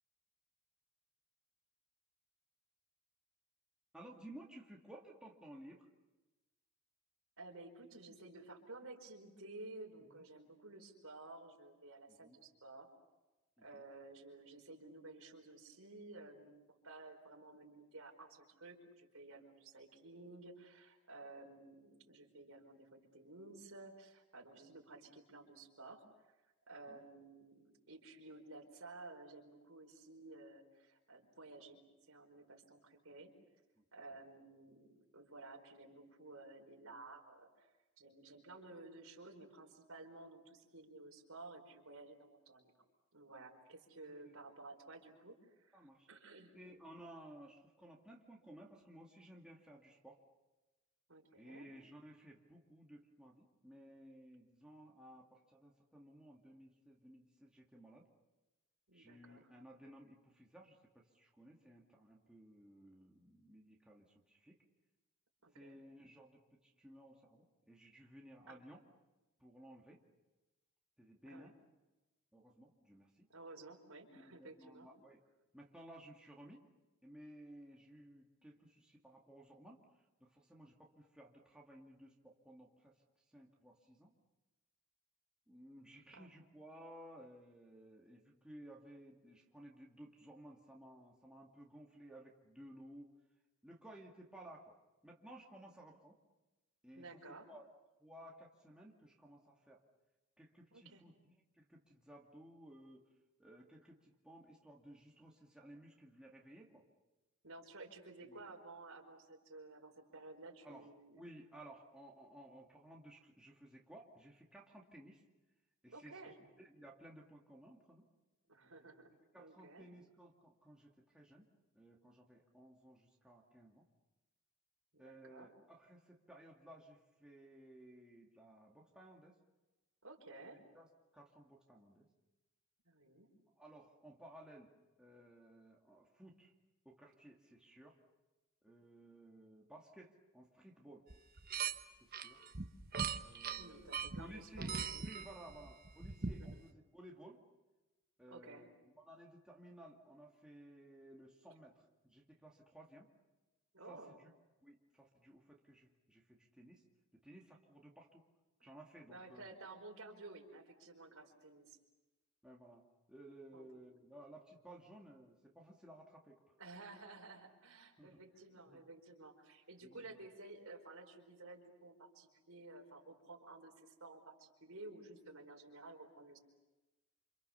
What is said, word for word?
Alors, dis-moi, tu fais quoi de ton temps libre? Heu, bah, écoute, j'essaye de faire plein d'activités, donc heu, j'aime beaucoup le sport, je vais à la salle de Mhm, sport, mhm. heu, je j'essaye de nouvelles choses aussi, hem, pour pas vraiment me limiter à un seul truc, donc je fais également du cycling, hem, je fais également des fois du tennis, heu, donc j'essaie de pratiquer plein de sports. Mhm. Hem et puis au-delà de ça, heu, j'aime beaucoup aussi, heu heu, voyager. C'est un de mes passe-temps préférés. Ok. Hem, voilà, puis j'aime beaucoup, heu, les l'art, heu, j'aime j'aime plein de de choses, mais principalement donc tout ce qui est lié au sport et puis voyager dans mon temps libre. Donc voilà. Qu'est-ce que par rapport à toi, du coup? Ça marche. Et on a, je trouve qu'on a plein de points communs parce que moi aussi j'aime bien faire du sport. OK. Et j'en ai fait beaucoup de toute ma vie. Mais disons, à partir d'un certain moment, en deux mille seize-deux mille dix-sept, j'étais malade. J'ai eu D'accord. un adénome hypophysaire, je ne sais pas si tu connais, c'est un terme un peu euh, médical et scientifique. OK. C'est un genre de petite tumeur au cerveau. Et j'ai dû venir à Ah, Lyon pour l'enlever. C'était ah bénin, oui. heureusement, Dieu merci. Heureusement, oui, Et maintenant, effectivement. là, ouais. Maintenant, là, je me suis remis, et mais j'ai eu quelques soucis par rapport aux hormones. Donc, forcément, j'ai pas pu faire de travail ni de sport pendant presque cinq voire six ans. Hum, J'ai pris Ah, du poids, euh, et vu qu'il y avait, je prenais des- d'autres hormones, ça m'a, ça m'a un peu gonflé avec de l'eau. Le corps, il n'était pas là, quoi. Maintenant, je commence à reprendre. Et ça fait d'accord. quoi? Trois, quatre semaines que je commence à faire quelques petits OK. footings, quelques petites abdos, euh, euh, quelques petites pompes, histoire de juste ressaisir les muscles et de les réveiller, quoi. Bien sûr et tu faisais quoi Et avant avant cette, heu, avant cette période-là? alors, Tu oui, alors, en, en- en parlant de je, je faisais quoi? J'ai fait quatre ans de tennis. Et c'est ce que je OK. disais, il y a plein de points communs entre nous. J'ai fait quatre ans de OK. tennis quand, quand, quand j'étais très jeune, euh, quand j'avais onze ans jusqu'à quinze ans. Euh, D'accord. Après cette période-là, j'ai fait de la boxe thaïlandaise. J'ai OK. fait quatre quatre ans de boxe thaïlandaise. Oui. Alors, en parallèle, euh, en foot au quartier, c'est sûr. Euh, basket en streetball, c'est sûr. Donc tu Euh, as fait Au plein de lycée, oui, sports. voilà, voilà. Au lycée, on faisait volleyball. Euh, OK. Mon année de terminale, on a fait le cent mètres. J'étais classé troisième. Ça, c'est Oh! dû, oui, ça, c'est dû au fait que j'ai j'ai fait du tennis. Le tennis, ça court de partout. J'en ai fait, Ah donc, ouais, tu euh, as un bon cardio, oui, effectivement, grâce au tennis. ouais, voilà. Le- OK. le- la, la petite balle jaune, euh, c'est pas facile à rattraper, quoi. Effectivement, effectivement. Et du coup, là, tu essayes, enfin, là, tu viserais, du coup, en particulier, heu, enfin, reprendre un de ces sports en particulier ou juste de manière générale reprendre le sport?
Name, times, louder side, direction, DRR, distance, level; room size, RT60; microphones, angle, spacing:
voice 1, 3.9-5.9 10.0-10.2 12.1-12.4 13.6-13.8 26.9-27.0 33.8-33.9 44.0-44.4 45.7-46.1 46.5-50.2 51.4-58.1 58.9-64.6 65.5-68.8 69.4-70.0 71.0-71.6 72.3-73.3 74.1-75.2 75.5-76.6 77.0-83.0 83.3-84.1 85.5-93.1 93.6-94.8 95.0-96.2 96.8-97.6 98.0-99.8 100.4-103.0 103.4-106.8 108.2-108.4 110.6-110.9 111.2-115.2 115.8-118.0 119.3-121.5 121.7-123.8 125.0-129.4 130.7-132.1 133.6-134.7 135.0-136.5 136.8-138.0 138.6-141.1 142.0-142.4 143.2-143.9 144.2-147.4 148.2-148.7 149.0-153.1 153.8-154.3 154.6-156.8 157.1-158.2 158.6-159.5 162.4-162.8 163.1-166.5 168.0-168.2 168.7-168.8 169.8-170.2, right 1 dB, 5° right, -3 dB, 2.4 m, -57 dB
voice 2, 7.4-12.9 13.6-26.0 26.7-31.8 32.1-33.3 33.9-42.7 43.1-46.6 51.1-51.7 58.9-59.5 65.4-65.8 68.5-68.6 71.3-71.5 73.3-74.9 86.1-86.3 96.9-97.4 100.7-101.0 107.4-111.2 115.9-116.4 118.5-119.8 124.9-125.5 130.0-130.6 132.8-133.3 143.6-145.0 146.4-146.6 148.3-148.7 153.7-154.2 159.1-161.8 163.5-163.7 166.6-176.4, right 2 dB, 65° right, 2 dB, 4.9 m, -54 dB
sound 1, 141.1-141.8 142.1-146.6, right 6 dB, 40° right, 1.2 m, -41 dB
28.5 x 27.5 x 6.9 m, 1.1 s
head